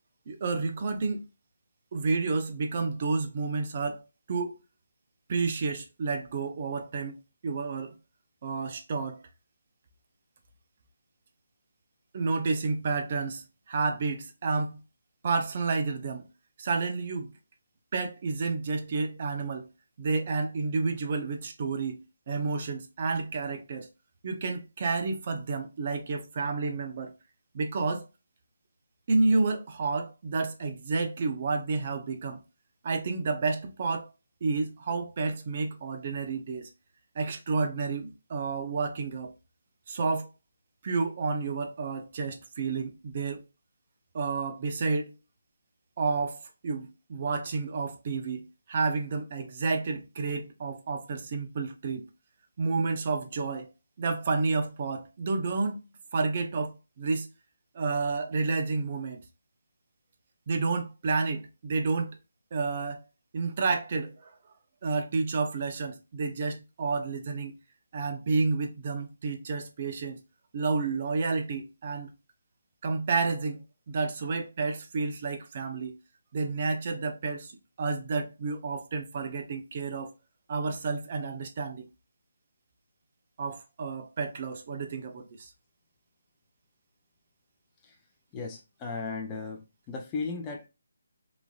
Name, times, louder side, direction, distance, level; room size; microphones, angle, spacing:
voice 1, 0.3-1.2 1.9-4.0 4.3-4.6 5.3-8.0 8.4-9.2 12.1-14.8 15.2-16.3 16.6-17.3 17.9-19.7 20.0-23.9 24.2-27.1 27.5-28.0 29.1-32.4 32.8-34.1 34.4-36.7 37.2-39.3 39.9-40.3 40.8-43.4 44.1-45.1 46.0-46.4 46.6-52.0 52.6-53.7 54.0-55.9 56.1-57.3 57.7-59.2 60.5-62.1 62.5-63.0 63.3-64.3 64.8-67.5 67.9-70.2 70.5-72.1 72.8-75.9 76.3-80.1 80.5-81.9 83.4-85.5, right 4 dB, 35° right, 0.6 m, -30 dB
voice 2, 88.3-90.7, left 4 dB, 15° left, 0.6 m, -36 dB
3.0 x 2.6 x 2.4 m
hypercardioid pair, 165°, 0 cm